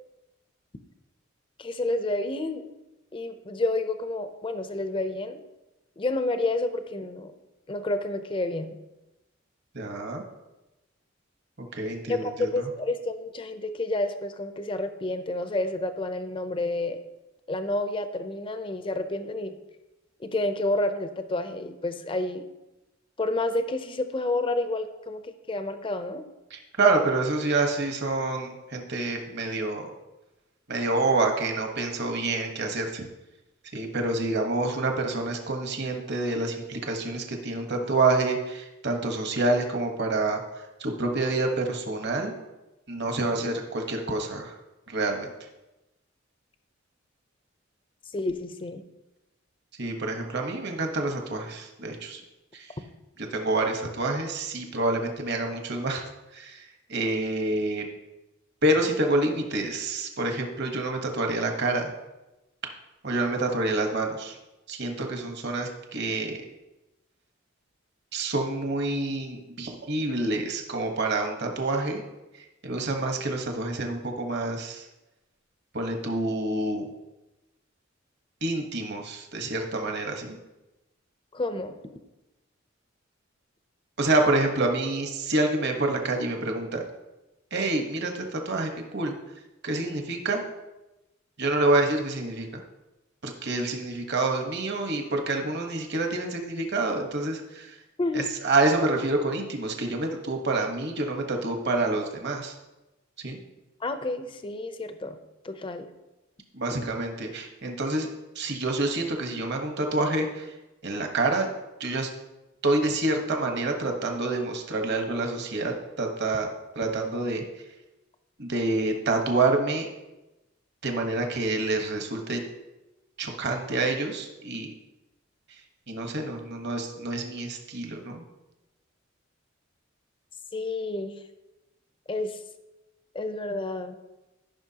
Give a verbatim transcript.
que se les ve bien. Y yo digo como, bueno, se les ve bien. Yo no me haría eso porque no, no creo que me quede bien. Ya, ok, Y entiendo, aparte, pues entiendo. he visto mucha gente que ya después como que se arrepiente, no sé, se tatúan el nombre de la novia, terminan y se arrepienten y, y tienen que borrar el tatuaje. Y pues ahí, por más de que sí se pueda borrar, igual como que queda marcado, ¿no? Claro, pero esos ya sí son gente medio, medio boba que no pensó bien qué hacerse. Sí, pero si digamos una persona es consciente de las implicaciones que tiene un tatuaje, tanto sociales como para su propia vida personal, no se va a hacer cualquier cosa realmente. Sí, sí, sí. Sí, por ejemplo, a mí me encantan los tatuajes, de hecho, sí. Yo tengo varios tatuajes, sí, probablemente me hagan muchos más. Eh, pero sí tengo límites. Por ejemplo, yo no me tatuaría la cara o yo no me tatuaría las manos. Siento que son zonas que son muy visibles como para un tatuaje. Me gusta más que los tatuajes sean un poco más, ponle tú, íntimos, de cierta manera, ¿sí? ¿Cómo? O sea, por ejemplo, a mí, si alguien me ve por la calle y me pregunta, hey, mírate el tatuaje, qué cool, ¿qué significa? Yo no le voy a decir qué significa, porque el significado es mío y porque algunos ni siquiera tienen significado. Entonces, es, a eso me refiero con íntimos, que yo me tatúo para mí, yo no me tatúo para los demás, ¿sí? Ah, ok, sí, cierto, total. Básicamente. Entonces, si yo, yo siento que si yo me hago un tatuaje en la cara, yo ya estoy de cierta manera tratando de mostrarle algo a la sociedad, trata- tratando de, de tatuarme de manera que les resulte chocante a ellos y, y no sé, no, no, no es, no es mi estilo, ¿no? Sí, es, es verdad.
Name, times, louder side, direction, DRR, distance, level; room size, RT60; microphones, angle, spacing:
voice 1, 1.6-2.8 3.1-5.4 6.0-7.3 7.7-8.8 12.1-17.0 17.5-19.6 20.2-22.5 23.2-26.2 48.1-48.8 81.3-81.8 98.0-98.2 103.8-105.2 105.4-105.9 130.5-131.2 132.1-132.4 133.1-134.0, left 2 dB, 25° left, 9 dB, 0.5 m, -29 dB
voice 2, 9.7-10.2 11.7-12.5 26.5-29.9 30.7-33.0 33.7-40.4 40.8-42.3 42.9-44.5 44.9-45.3 49.8-52.2 52.5-52.7 53.3-57.8 58.6-61.9 63.0-64.4 64.7-66.3 68.1-72.0 72.6-74.9 75.7-76.9 78.4-80.4 84.0-86.8 87.5-89.1 89.6-90.4 91.4-92.6 93.2-97.8 98.1-102.5 103.2-103.4 106.5-108.1 108.3-110.5 110.8-111.5 111.8-112.1 112.6-116.5 116.7-117.4 118.4-119.9 120.8-122.4 123.2-124.7 125.9-128.2, right 2 dB, 55° right, 4 dB, 1.2 m, -27 dB
14.0 x 5.8 x 2.8 m, 1.0 s
head